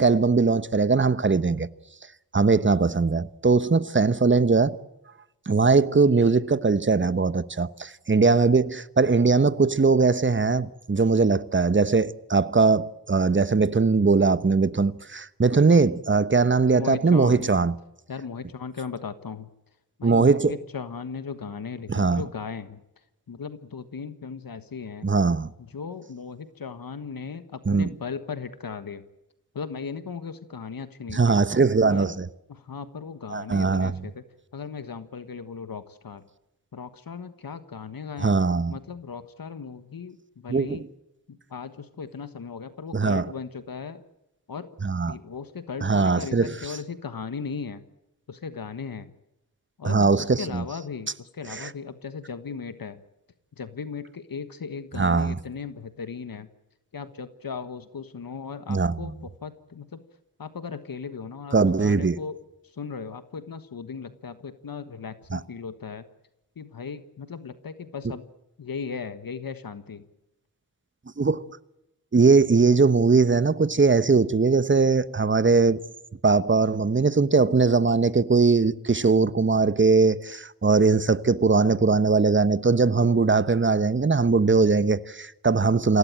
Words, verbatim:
का एल्बम भी लॉन्च करेगा ना, हम खरीदेंगे, हमें इतना पसंद है। तो उसमें फ़ैन फॉलोइंग जो है, वहाँ एक म्यूज़िक का कल्चर है बहुत अच्छा, इंडिया में भी। पर इंडिया में कुछ लोग ऐसे हैं जो मुझे लगता है, जैसे आपका जैसे मिथुन बोला आपने, मिथुन मिथुन ने क्या नाम लिया था आपने, मोहित चौहान। यार मोहित चौहान के मैं बताता हूँ भाई, मोहित मोहित चौहान ने जो गाने लिखे, जो हाँ गाए हैं, मतलब दो तीन फिल्म्स ऐसी हैं हाँ। जो मोहित चौहान ने अपने हम्म। बल पर हिट करा दिए। मतलब मैं ये नहीं कहूँगा कि उसकी कहानियाँ अच्छी नहीं हाँ थी, हाँ, सिर्फ गानों पर से। हाँ, पर वो गाने इतने हाँ अच्छे थे। अगर मैं एग्जांपल के लिए बोलूँ, रॉक स्टार, रॉक स्टार में क्या गाने गाए हैं। हाँ। मतलब रॉक स्टार मूवी वो भले ही आज उसको इतना समय हो गया, पर वो कल्ट हाँ बन चुका है। और हाँ ये- वो उसके कल्ट होने हाँ, का रीज़न केवल सिर्फ उसकी कहानी नहीं है, उसके गाने हैं। और हाँ उसके उसके अलावा songs। भी उसके अलावा भी अब जैसे जब वी मेट है, जब वी मेट के एक से एक गाने हाँ इतने बेहतरीन हैं कि आप जब चाहो उसको सुनो, और आपको हाँ, बहुत मतलब, आप अगर अकेले भी हो ना और आप उस कभी गाने भी। को सुन रहे हो, आपको इतना सूदिंग लगता है, आपको इतना रिलैक्सिंग हाँ, फील होता है कि भाई मतलब लगता है कि बस अब यही है, यही है शांति। वो ये ये जो मूवीज है ना, कुछ ये ऐसी हो चुकी है जैसे हमारे पापा और मम्मी ने सुनते अपने जमाने के कोई किशोर कुमार के और इन सब के पुराने पुराने वाले गाने, तो जब हम बुढ़ापे में आ जाएंगे ना, हम बुढ़े हो जाएंगे, तब हम सुना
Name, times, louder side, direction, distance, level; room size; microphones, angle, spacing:
voice 1, 0.0-1.7 2.3-4.8 5.5-17.7 20.0-20.5 21.9-22.2 25.0-25.5 27.7-27.9 31.1-32.3 33.3-33.9 38.2-38.8 40.5-40.8 42.9-43.2 44.8-45.2 45.8-46.7 49.8-50.6 51.5-51.7 55.0-55.4 58.7-59.1 61.5-62.2 65.3-65.4 71.2-71.5 72.1-75.8 76.2-86.0, right 4 dB, 35° right, 1.1 m, -20 dB
voice 2, 16.7-17.5 18.1-19.5 20.0-22.8 23.3-25.1 25.6-29.0 29.5-31.4 31.9-32.2 32.5-34.2 34.5-36.2 36.7-38.4 38.7-40.9 41.3-44.0 44.5-44.7 45.1-47.8 48.3-49.1 49.8-53.0 53.6-56.5 56.9-60.0 60.4-62.4 62.7-66.0 66.6-68.3 68.6-70.0, left 5 dB, 80° left, 1.5 m, -37 dB
27.5 x 17.0 x 9.0 m
wide cardioid pair, 65°, 35 cm